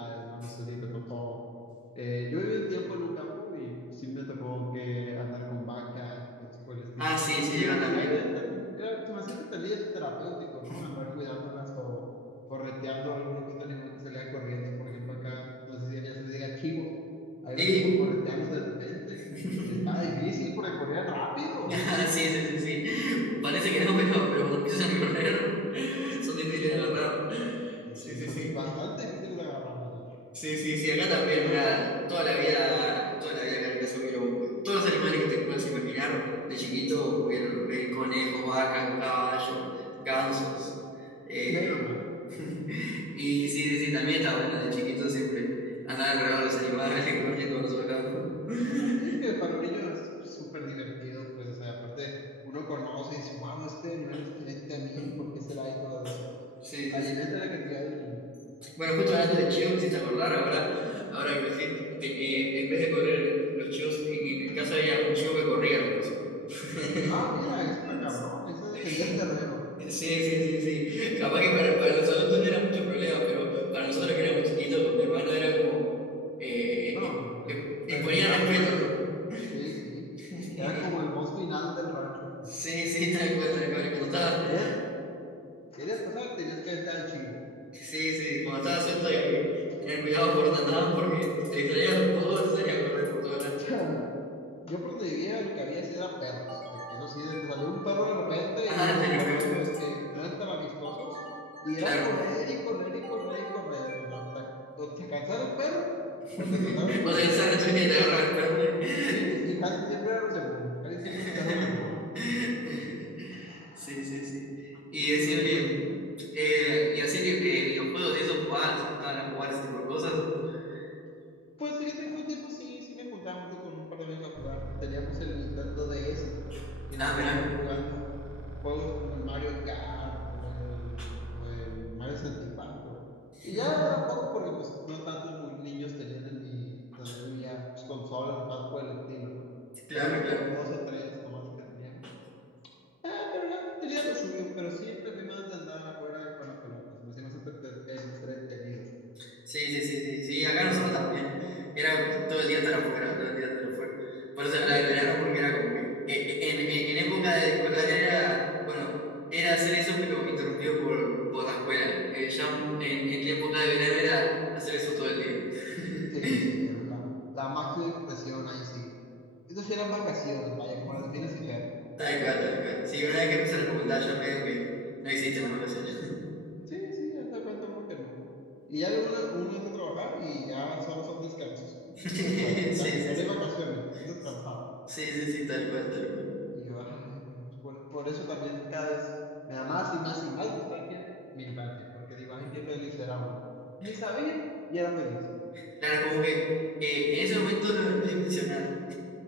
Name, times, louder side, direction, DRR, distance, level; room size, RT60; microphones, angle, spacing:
voice 1, 0.0-1.4 2.0-7.1 7.5-12.0 12.5-16.9 17.4-19.2 19.6-21.8 26.9-27.0 27.9-30.0 31.4-31.6 41.5-42.0 48.9-52.2 52.4-56.2 56.9-58.2 64.5-64.6 67.1-69.6 76.9-77.6 77.9-78.8 79.5-80.1 80.6-82.5 84.0-84.1 84.4-84.7 85.7-87.4 93.6-94.1 94.6-101.2 101.6-104.5 104.8-105.9 106.4-107.2 109.1-112.0 113.3-114.0 115.2-115.6 121.6-126.4 126.9-128.0 128.6-133.0 133.4-139.5 139.9-142.0 143.0-148.9 150.6-150.9 154.6-155.1 166.1-167.0 167.3-168.9 169.5-171.6 176.6-178.2 178.7-181.6 182.3-184.6 186.5-189.1 189.5-191.0 191.3-193.4 193.8-194.4 194.7-195.3, left 1 dB, 30° left, 0 dB, 0.7 m, -35 dB
voice 2, 7.0-8.1 10.7-10.8 17.6-17.9 19.3-19.9 21.7-28.5 30.3-40.7 41.0-41.8 42.3-49.2 56.6-57.0 58.6-61.7 62.0-67.1 67.5-67.6 67.9-68.0 68.7-69.1 69.8-75.9 76.4-77.1 77.5-77.6 77.9-78.9 79.3-79.6 80.2-80.9 82.5-84.7 87.7-93.6 98.7-99.4 101.8-102.0 106.4-109.5 111.0-111.7 112.1-115.9 116.3-120.9 127.0-127.4 131.0-131.1 133.4-133.5 137.0-137.2 139.9-140.4 142.0-142.1 149.2-158.9 159.3-164.3 164.5-166.5 170.9-171.1 172.0-174.6 175.0-176.2 182.0-183.3 184.9-186.3 193.8-194.0 195.5-198.9, equal, 5° right, -7 dB, 1.9 m, -28 dB
sound 1, 96.5-98.1 98.7-100.4 100.8-102.5 103.0-104.7, right 2 dB, 35° right, 1.0 m, -43 dB
sound 2, 124.3-131.8, right 1 dB, 65° right, 0.9 m, -39 dB
12.0 x 4.9 x 4.3 m, 2.5 s
head